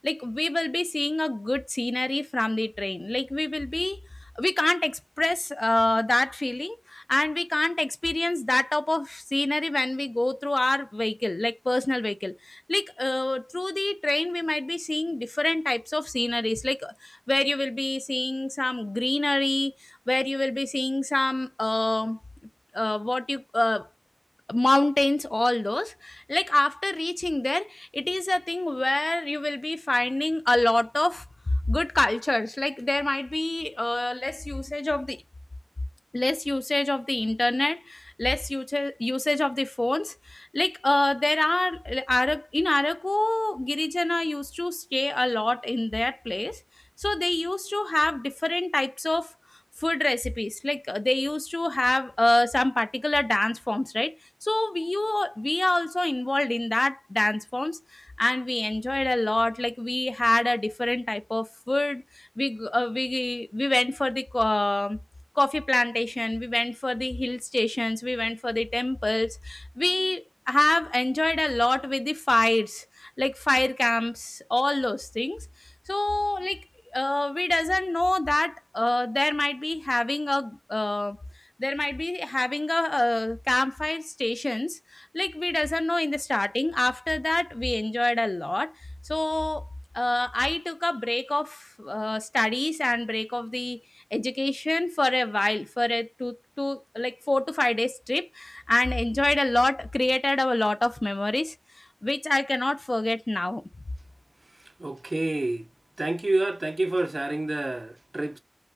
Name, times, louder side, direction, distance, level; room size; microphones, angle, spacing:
voice 1, 0.0-4.0 4.4-22.2 22.7-23.9 24.5-31.2 31.7-35.2 36.1-46.6 47.0-49.3 49.8-54.1 54.4-65.0 65.4-75.4 75.9-76.6 76.9-81.2 81.6-88.7 89.1-89.7 89.9-93.8 94.1-103.6, left 2 dB, 50° left, 0.3 m, -26 dB
voice 2, 104.8-105.7 106.0-108.4, right 2 dB, 60° right, 0.4 m, -28 dB
3.0 x 2.4 x 2.4 m
wide cardioid pair, 50°, 0 cm